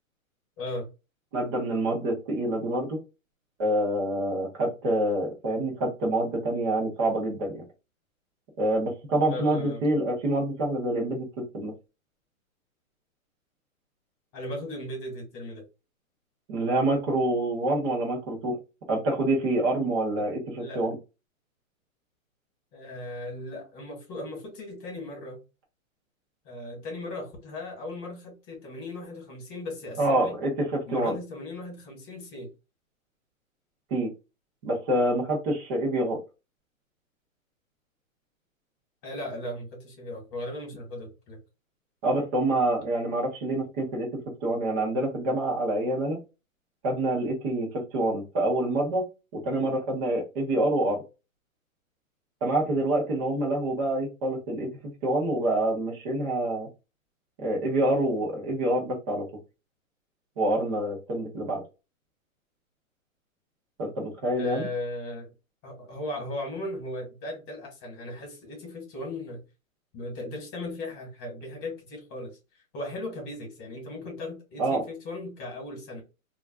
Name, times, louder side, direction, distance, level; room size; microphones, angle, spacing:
voice 1, 0.6-0.9 9.3-9.8 14.3-15.6 20.6-20.9 22.7-25.4 26.4-30.4 30.9-32.5 39.0-41.4 64.4-65.3 65.6-69.4 69.9-72.4 72.7-76.0, left 1 dB, 25° left, 1.4 m, -37 dB
voice 2, 1.3-3.0 3.6-7.6 8.6-11.7 16.5-18.6 18.9-21.0 30.0-31.2 33.9-34.1 34.6-36.2 42.0-46.2 46.8-49.1 49.3-51.0 52.4-54.7 55.0-56.7 57.4-59.3 60.4-61.6 63.8-64.7 74.6-74.8, right 1 dB, 20° right, 0.6 m, -26 dB
3.7 x 2.4 x 2.2 m
hypercardioid pair, 150°, 41 cm